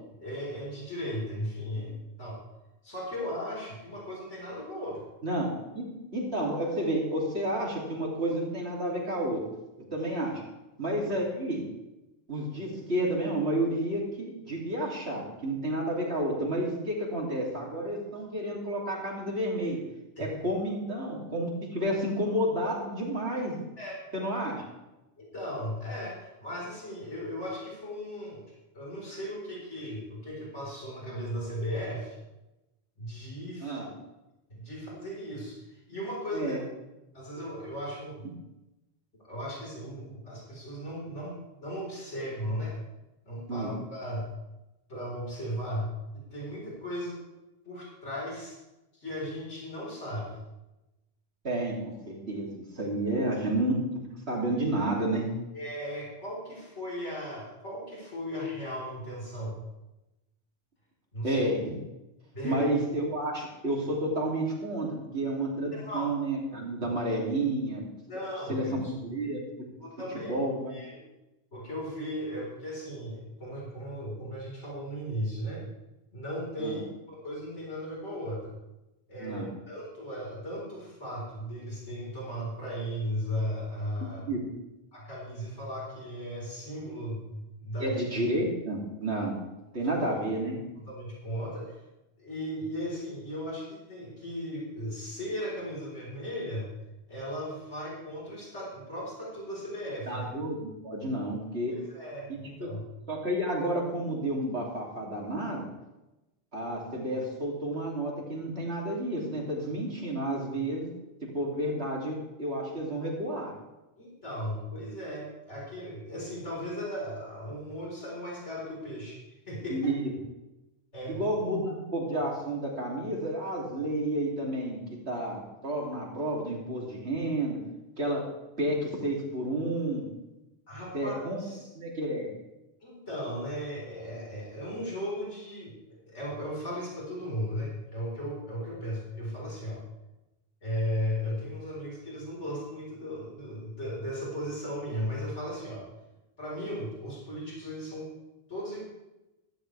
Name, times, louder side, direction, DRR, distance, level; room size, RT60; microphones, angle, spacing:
voice 1, 0.2-2.4 2.8-5.0 10.0-10.1 20.2-20.3 23.8-23.9 25.2-28.4 28.7-32.2 33.0-33.8 34.5-36.5 37.1-38.2 39.3-41.3 41.6-42.7 43.2-44.3 44.9-45.9 46.3-47.2 47.6-48.5 49.0-50.4 55.5-59.6 61.1-61.4 62.3-62.7 65.7-66.1 68.1-68.9 69.8-70.3 70.7-71.0 71.5-75.6 76.1-76.8 77.1-78.5 79.1-84.2 84.9-88.0 89.8-89.9 90.9-91.7 92.2-96.7 97.1-100.2 101.7-102.8 114.0-119.2 119.5-119.9 120.9-121.2 130.7-131.7 132.8-135.7 136.1-139.8 140.6-145.8 146.4-148.1 148.5-148.8, equal, 90° left, -5 dB, 4.9 m, -36 dB
voice 2, 5.7-9.4 9.9-10.4 10.8-11.6 12.3-19.8 20.2-23.6 24.1-24.6 33.6-33.9 36.3-36.6 43.5-43.7 51.4-51.8 52.0-54.0 54.3-55.3 61.2-61.8 62.4-67.9 68.5-69.4 70.2-70.7 76.6-76.8 79.2-79.5 84.3-84.4 87.8-89.4 89.7-90.6 100.1-101.7 102.6-102.7 103.1-105.7 106.5-110.9 111.2-113.5 119.7-120.1 121.1-124.8 125.1-127.6 128.0-128.2 128.6-130.0 130.9-131.5 131.7-132.3, right 1 dB, 65° right, -2 dB, 3.3 m, -30 dB
16.0 x 14.0 x 3.4 m, 0.98 s
omnidirectional pair, 1.2 m